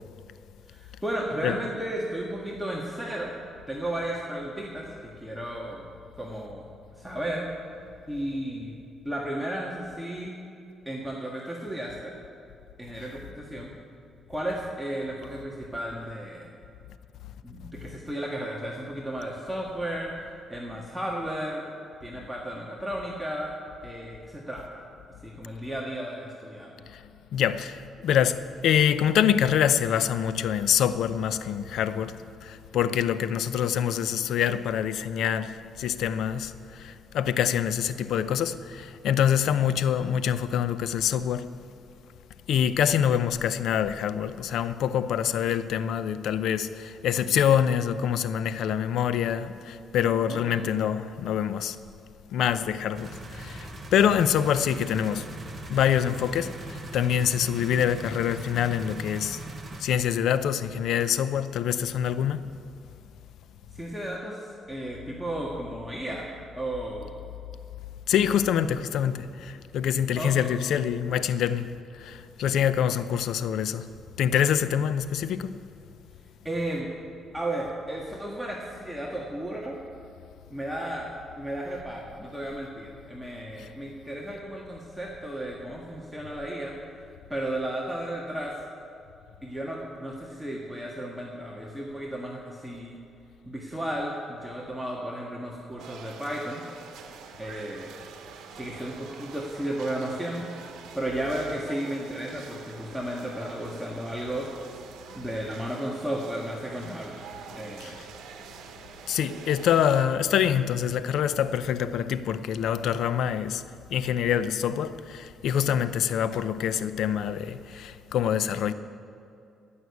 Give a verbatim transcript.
Bueno, realmente estoy un poquito en cero. Tengo varias preguntitas que quiero como saber. Y la primera es si, en cuanto a lo que tú estudiaste, ingeniería de computación, ¿cuál es el enfoque principal de, de que se estudia la carrera? O sea, es un poquito más de software, es más hardware, tiene parte de mecatrónica, eh, ¿qué se trata? Así como el día a día del estudiante. Ya, verás, eh, como tal mi carrera se basa mucho en software más que en hardware, porque lo que nosotros hacemos es estudiar para diseñar sistemas, aplicaciones, ese tipo de cosas. Entonces está mucho, mucho enfocado en lo que es el software y casi no vemos casi nada de hardware, o sea, un poco para saber el tema de tal vez excepciones o cómo se maneja la memoria, pero realmente no, no vemos más de hardware. Pero en software sí que tenemos varios enfoques. También se subdivide la carrera al final en lo que es ciencias de datos, ingeniería de software. ¿Tal vez te suena alguna? ¿Ciencia de datos eh, tipo como I A? O... Sí, justamente, justamente. Lo que es inteligencia oh. artificial y machine learning. Recién acabamos un curso sobre eso. ¿Te interesa ese tema en específico? Eh, a ver, el software de datos puro me da, me da reparo, no te voy a mentir. Me, me interesa como el concepto de cómo funciona la I A, pero de la data de detrás, y yo no, no sé si voy a hacer un buen trabajo. Yo soy un poquito más así visual. Yo he tomado, por ejemplo, unos cursos de Python, eh, sí que soy un poquito así de programación, pero ya veo que sí me interesa porque justamente para buscando algo de la mano con software me hace contable. Sí, está, está bien, entonces la carrera está perfecta para ti porque la otra rama es ingeniería del software y justamente se va por lo que es el tema de cómo desarrollo.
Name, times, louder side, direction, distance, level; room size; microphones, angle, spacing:
voice 1, 0.7-3.3 3.7-5.8 6.1-7.5 8.1-8.8 9.0-10.4 10.8-12.1 12.8-13.7 14.3-16.5 17.4-21.6 22.0-23.6 23.8-24.8 25.2-26.8 50.3-50.7 63.7-66.3 66.6-67.2 70.2-70.5 76.4-76.9 77.3-79.8 80.5-86.8 87.3-88.5 89.4-93.0 93.4-96.6 97.4-98.0 98.5-100.5 100.9-104.5 105.1-107.2 107.5-108.0, right 1 dB, 5° right, 1.6 m, -34 dB
voice 2, 27.3-41.5 42.5-51.8 52.3-55.3 55.7-59.4 59.8-62.5 68.1-71.7 72.0-73.9 74.2-75.6 107.8-108.0 109.1-113.6 113.9-118.7, left 9 dB, 75° left, 0.6 m, -25 dB
sound 1, 52.9-59.8, right 1 dB, 35° right, 1.8 m, -40 dB
sound 2, 95.8-110.1, right 7 dB, 80° right, 1.1 m, -46 dB
15.5 x 6.5 x 9.5 m
cardioid pair, 90°, 0 cm